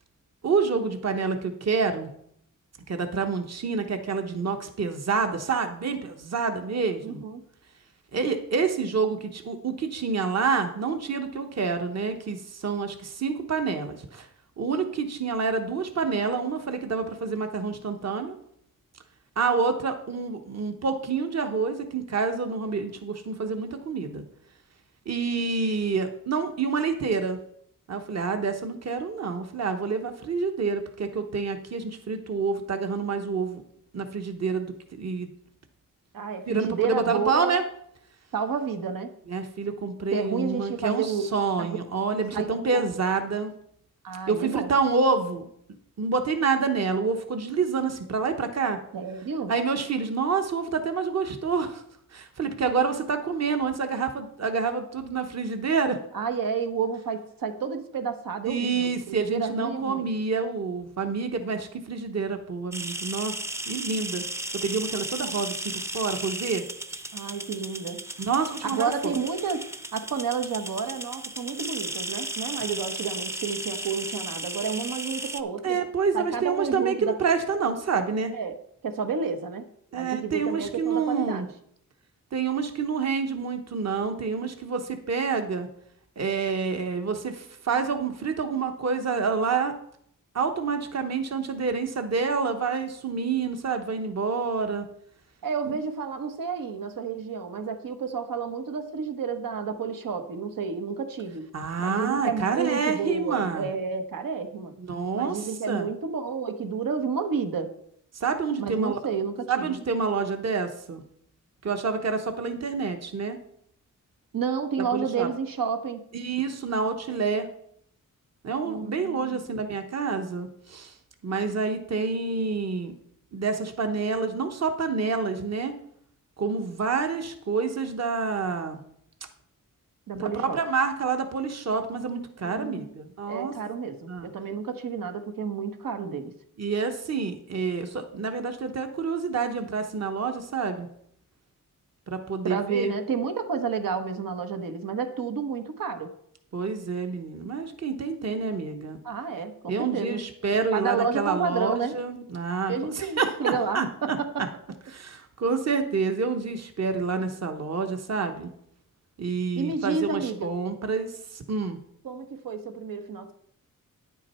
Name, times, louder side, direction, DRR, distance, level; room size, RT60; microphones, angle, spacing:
voice 1, 0.4-2.1 2.9-7.2 8.1-14.3 14.6-18.4 19.4-24.2 25.1-27.4 27.9-33.6 33.9-35.3 36.5-37.6 39.3-43.5 44.3-45.5 46.0-48.8 49.5-51.8 52.1-56.0 58.4-63.4 63.7-64.2 64.6-65.6 65.9-66.6 68.2-69.1 75.6-78.3 79.9-81.5 82.3-85.7 86.2-89.7 90.3-94.8 95.7-95.8 101.5-103.7 104.9-105.9 108.1-109.0 109.5-111.0 111.6-113.4 114.9-115.3 116.1-117.5 118.4-120.9 121.2-122.9 123.3-125.8 126.4-128.8 130.1-133.6 134.1-134.3 136.6-140.9 142.1-142.9 146.5-149.0 149.7-154.2 154.9-158.5 159.2-161.8, right 5 dB, 50° right, 6 dB, 1.1 m, -28 dB
voice 2, 7.0-7.4 36.1-37.6 38.3-39.1 40.1-41.2 41.6-41.8 42.1-42.8 44.0-44.7 48.9-49.5 56.1-60.1 67.1-68.0 68.6-75.8 76.1-77.2 78.3-78.5 78.8-79.6 79.9-81.5 95.4-101.5 101.8-104.7 105.1-107.7 108.6-109.8 114.3-116.0 118.6-119.4 130.1-130.6 132.4-132.9 133.3-136.3 142.4-146.1 149.0-150.2 150.7-152.0 152.7-154.5 159.6-160.5 162.0-163.3, right 6 dB, 85° right, 7 dB, 1.2 m, -30 dB
sound 1, 62.7-75.4, right 1 dB, 10° right, 0.5 m, -35 dB
9.9 x 8.4 x 4.4 m, 0.69 s
wide cardioid pair, 115°, 33 cm